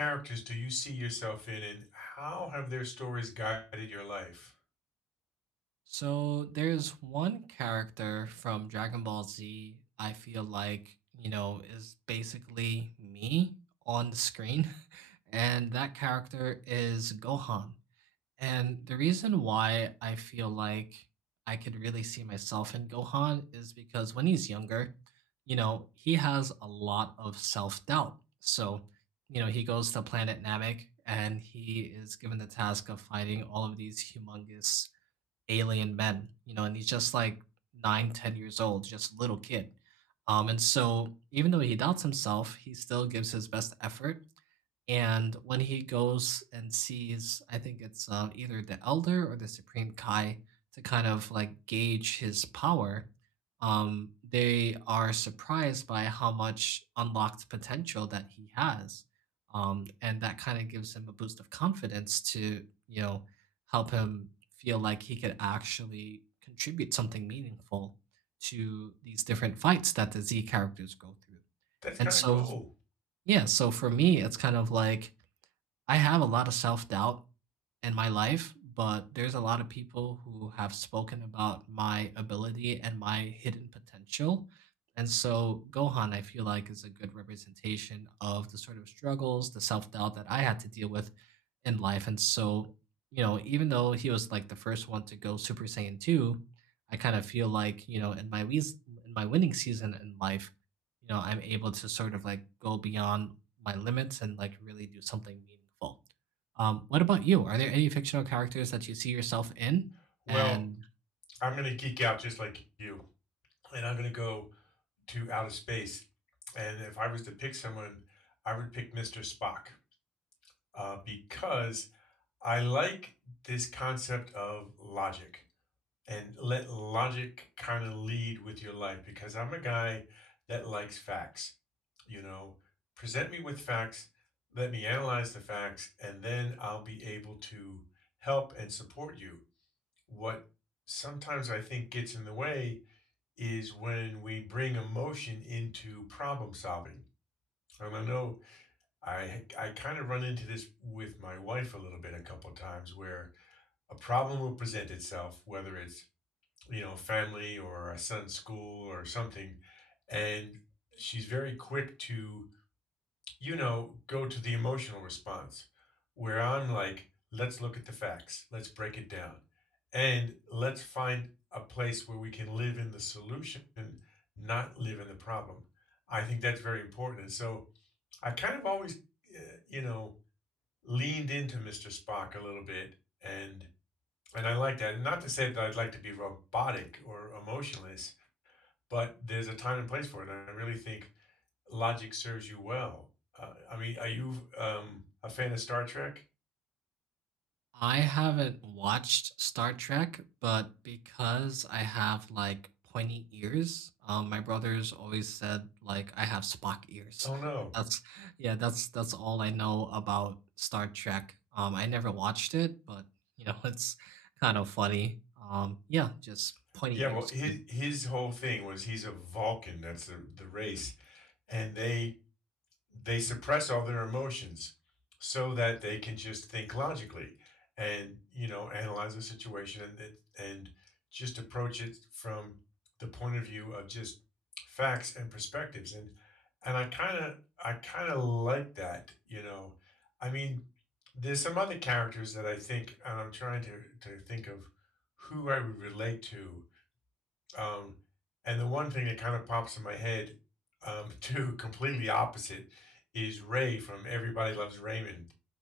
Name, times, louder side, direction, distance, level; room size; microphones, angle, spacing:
voice 1, 0.0-4.5 71.8-72.6 110.3-110.6 111.3-112.5 112.8-113.0 113.6-114.4 115.1-116.0 116.5-118.0 118.4-119.8 120.7-121.8 122.4-122.9 123.4-125.4 126.0-131.5 132.1-132.5 133.0-134.0 134.5-137.8 138.2-139.4 140.1-140.4 140.9-142.7 143.4-147.0 147.8-148.7 149.0-153.6 154.0-156.0 156.7-160.6 160.9-162.4 163.4-165.6 166.2-166.9 167.3-169.4 169.9-171.2 171.5-173.9 174.4-175.6 176.1-177.6 178.2-178.9 179.2-180.1 180.8-182.9 183.2-183.7 184.3-188.1 188.9-191.0 191.7-193.0 193.3-196.1 207.2-207.7 216.9-222.1 222.9-224.7 225.2-230.1 230.3-230.7 231.1-231.9 232.1-232.5 233.0-234.1 234.7-239.0 239.3-239.7 240.2-240.6 241.1-244.6 245.2-246.6 247.5-247.9 248.4-250.2 250.8-255.3, left 2 dB, 75° left, 2.9 m, -36 dB
voice 2, 5.9-13.5 13.9-17.7 18.4-21.0 21.5-24.9 25.5-28.1 28.4-28.8 29.3-30.8 31.1-34.9 35.5-37.4 37.7-39.6 40.3-44.2 44.9-50.4 50.8-53.0 53.6-59.0 59.5-62.6 62.9-63.2 63.7-64.3 64.6-66.2 66.5-67.9 68.4-71.4 72.0-72.5 73.3-75.1 75.9-77.2 77.8-84.4 85.0-91.1 91.6-92.7 93.1-96.4 96.9-100.5 101.0-103.3 103.6-105.4 105.8-105.9 106.6-109.9 110.3-110.7 197.7-202.6 202.9-207.3 207.7-211.2 211.5-213.0 213.4-217.2, right 9 dB, 70° right, 0.7 m, -32 dB
7.9 x 3.1 x 5.8 m
figure-of-eight pair, 45°, 5 cm